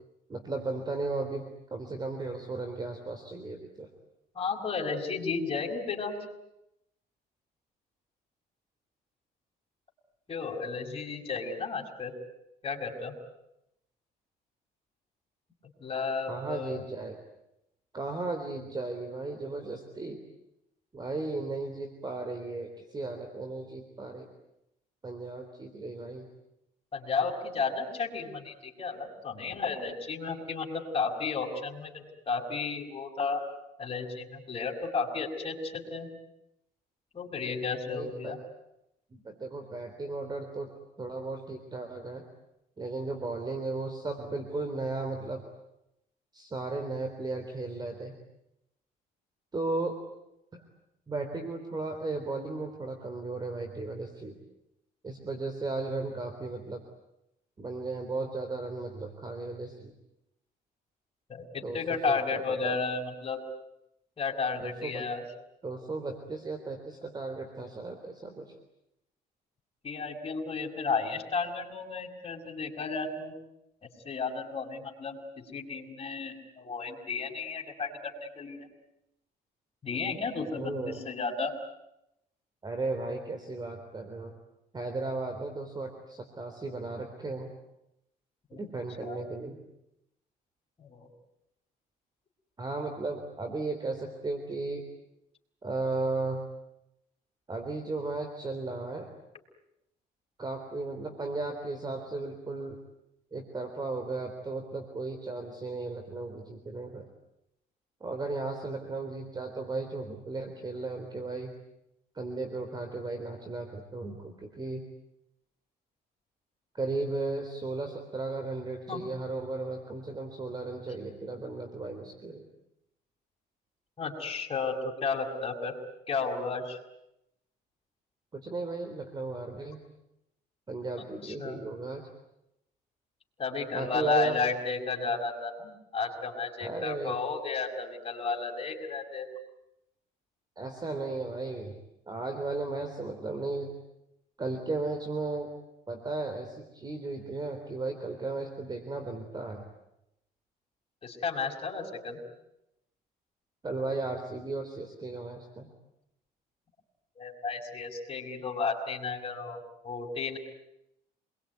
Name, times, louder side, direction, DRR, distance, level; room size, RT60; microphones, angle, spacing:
voice 1, 0.3-1.4 1.7-3.9 16.3-17.2 17.9-20.2 20.9-24.3 25.0-26.3 37.9-38.4 39.1-40.7 41.0-42.2 42.8-45.4 46.3-48.1 49.5-50.0 50.5-50.6 51.1-54.4 55.0-56.8 57.6-59.9 61.6-62.8 64.6-65.0 65.6-68.5 80.6-81.0 82.6-84.3 84.7-87.5 88.5-89.6 92.6-94.8 95.6-96.4 97.5-99.1 100.4-102.8 103.3-107.1 108.0-111.5 112.1-114.8 116.7-122.4 128.3-129.8 130.7-132.0 133.7-134.4 136.6-137.2 140.6-141.8 142.1-143.7 144.4-145.5 145.9-149.6 153.6-155.7, right 3 dB, 25° right, 6 dB, 3.7 m, -35 dB
voice 2, 4.4-6.2 10.3-12.1 12.6-13.1 15.8-16.8 26.9-33.4 33.8-36.1 37.1-38.4 61.3-63.4 64.2-65.2 69.8-73.3 74.0-78.7 79.8-81.5 88.5-88.6 89.0-89.2 90.8-91.1 118.9-119.0 124.0-125.8 126.1-126.8 131.2-131.6 133.4-139.3 151.0-152.2 157.2-160.4, left 4 dB, 30° left, -1 dB, 5.4 m, -33 dB
28.0 x 22.0 x 9.4 m, 0.84 s
cardioid pair, 110°, 17 cm